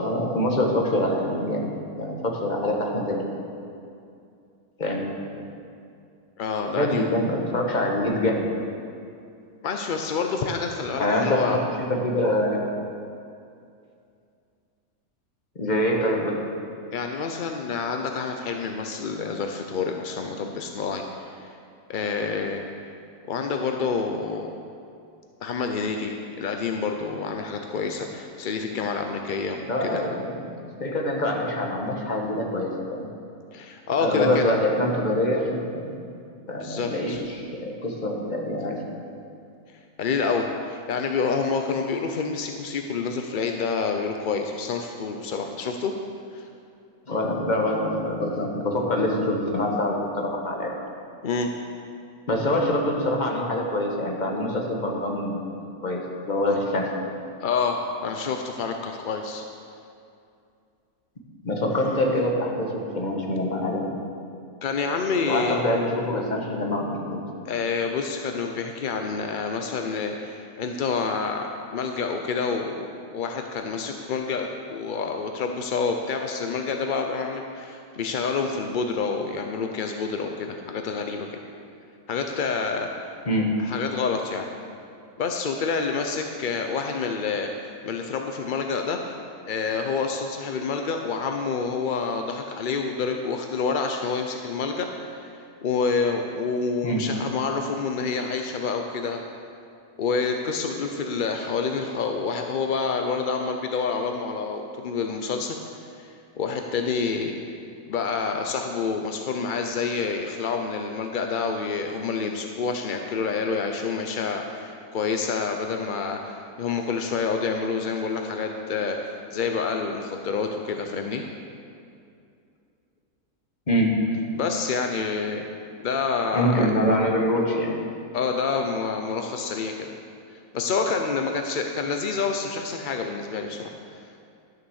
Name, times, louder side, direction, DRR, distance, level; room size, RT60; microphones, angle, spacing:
voice 1, 0.0-3.3 4.8-5.0 5.3-5.4 6.7-8.5 11.0-12.7 15.5-16.4 29.7-33.1 34.0-36.0 36.5-38.8 47.1-50.7 52.3-55.4 55.8-56.9 61.4-63.9 65.3-67.2 83.2-83.6 96.8-97.1 123.7-123.9 126.3-127.7, left 1 dB, 30° left, 0 dB, 1.4 m, -25 dB
voice 2, 6.4-7.1 9.6-11.6 16.9-21.5 21.9-22.6 23.3-24.5 25.4-30.0 33.5-34.5 36.6-37.2 40.0-45.9 46.3-46.5 51.2-51.5 57.4-59.4 64.6-65.6 67.5-72.9 73.1-81.3 82.1-82.9 83.6-84.5 85.2-89.2 89.5-99.2 100.0-105.6 106.0-106.1 106.4-107.3 107.9-121.2 124.3-125.5 125.8-126.6 128.1-129.7 130.5-134.0, left 5 dB, 60° left, 4 dB, 0.5 m, -28 dB
12.0 x 6.7 x 6.3 m, 2.5 s
omnidirectional pair, 1.6 m